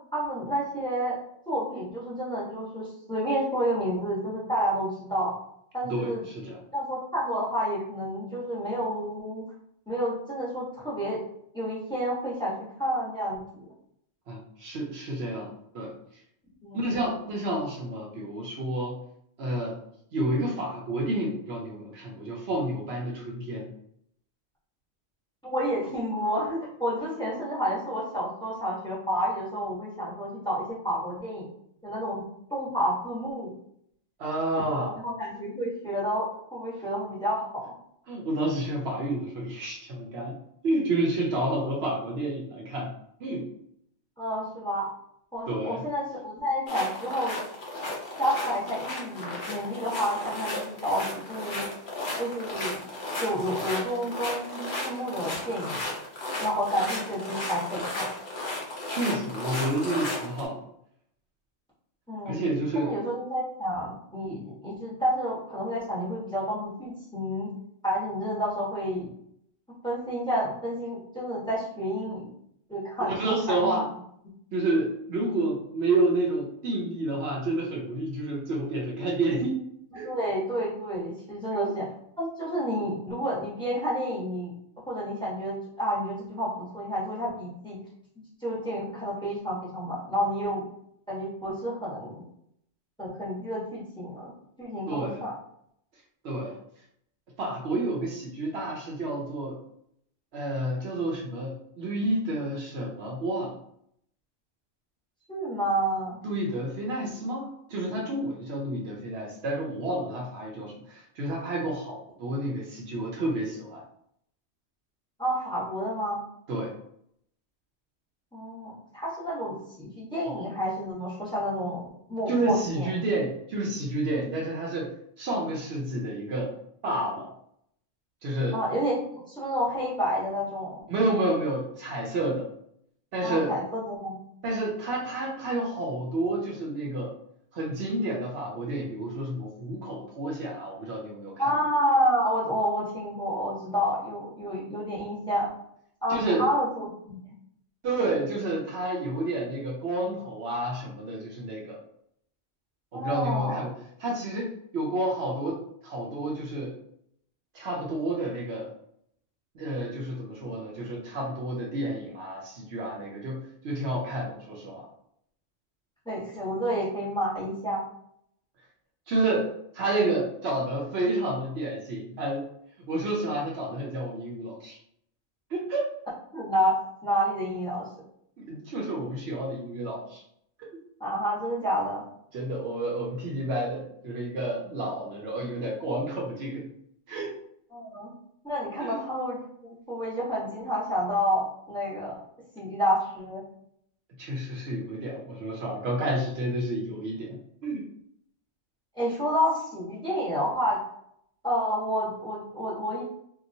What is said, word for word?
他的那些作品，就是真的就是随便说一个名字，就是大家都知道。但对，是是的。要说看过的话，也可能就是没有没有真的说特别有一天会想去看这样子。嗯，是是这样的，对。那嗯，像那像什么，比如说，呃，有一个法国电影，不知道你有没有看过，叫《放牛班的春天》。我也听过。我之前甚至好像是我小时候想学法语的时候，我会想说去找一些法国电影，有那种中法字幕，啊，然后感觉会学的会不会学的会比较好。我当时学法语的时候也是这样干，就是去找很多法国电影来看。呃，是吧？我我对。现在是我在想之后加强一下英语能力的话，看看就是找几部就是有有有中中字幕的电影，然后再并且就是反馈一下。确实，我觉得这个挺好的，而嗯，且就是。但是有时候就在想，你你是，但是可能会在想，你会比较关注剧情，还是你真的到时候会分心一下，分心真的在学英语，就是看我说实听海话，话。就是如果没有那种定力的话，真的很容易就是最后变成看电影。对对对，其实真的是这样。但是就是你，如果你边看电影，你或者你想觉得啊，你觉得这句话不错，你想做一下笔记，就电影会看得非常非常慢，然后你又感觉不是很很很记得剧情了，剧情跟不对上。对，法国有个喜剧大师叫做呃叫做什么路易的什么忘了，是吗？路易德菲奈斯吗？就是他中文叫路易德菲奈斯，但是我忘了他法语叫什么。就是他拍过好多那个喜剧，我特别喜欢。啊，法国的吗？对。哦，它是那种喜剧电影，还是怎么说，像那种默就是喜剧默片？电影，就是喜剧电影，但是他是上个世纪的一个大佬，就是啊，有点是不是那种黑白的那种？没有没有没有彩色的，但啊，彩是色的吗？但是他他他有好多就是那个很经典的法国电影，比如说什么虎口脱险啊，我不知道你有没有看过。啊，我我我听过，我知道，有有有点印象。啊，就是他的作品。对，就是他有点那个光头啊什么的，就是那个。我不知道你有没有看哦，过，他其实有过好多好多，就是差不多的那个，呃，就是怎么说呢，就是差不多的电影啊、喜剧啊，那个就就挺好看的。我说实话，可以可以，我这也可以码一下。就是他那个长得非常的典型，他我说实话，他长得很像我英语老师，哪哪里的英语老师？就是我们学校的英语老师。啊哈，真的假的？真的，我们我们 T G 班的，就是一个老的，然后有点光头这个。嗯，那你看到他会会不会就很经常想到那个喜剧大师？确实是有一点，我说实话，刚开始真的是有一点。诶，说到喜剧电影的话，呃，我我我我一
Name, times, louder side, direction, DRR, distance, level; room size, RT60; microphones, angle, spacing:
voice 1, 0.1-1.2 1.5-5.3 5.7-6.2 6.7-9.4 9.9-11.2 11.5-13.7 16.6-16.8 25.4-31.5 31.8-32.2 32.5-33.5 34.9-37.7 44.2-44.9 45.3-47.4 48.2-51.7 52.2-52.8 53.2-55.9 56.4-58.0 62.1-62.4 62.7-67.5 67.8-69.1 69.8-72.3 72.7-73.8 80.0-81.9 82.2-84.5 84.8-87.8 88.4-90.7 91.1-92.2 93.0-94.3 94.6-95.3 105.3-106.2 115.2-116.2 118.3-122.9 128.5-130.9 133.2-134.2 141.4-145.5 146.0-147.2 152.9-153.6 166.0-167.8 176.3-176.7 177.0-177.9 181.0-182.0 187.7-188.1 188.4-192.2 192.5-193.4 198.9-200.8 201.4-203.0, equal, 5° left, -7 dB, 0.9 m, -29 dB
voice 2, 5.9-6.6 14.3-16.0 16.7-19.0 19.4-19.8 20.1-23.7 34.2-35.0 38.1-40.4 40.6-42.9 43.2-43.5 45.5-45.8 58.9-60.6 62.3-63.0 73.1-73.9 74.5-79.7 79.9-80.1 81.5-81.7 94.9-95.3 96.2-96.6 97.4-99.6 100.3-103.6 106.2-113.8 116.5-116.7 122.3-124.9 125.2-126.5 126.8-127.3 128.2-128.6 130.9-132.5 133.1-133.5 134.4-137.1 137.5-141.5 146.1-146.5 147.8-151.8 152.9-153.7 154.0-156.8 157.5-158.7 159.5-164.8 169.1-172.5 172.9-174.8 175.5-175.9 178.4-180.2 182.3-186.7 187.1-187.3 188.8-189.0 194.2-197.9, right 1 dB, 70° right, -1 dB, 0.9 m, -30 dB
sound 1, 46.7-60.4, left 2 dB, 50° left, 0.9 m, -34 dB
2.8 x 2.3 x 2.6 m, 0.70 s
omnidirectional pair, 1.2 m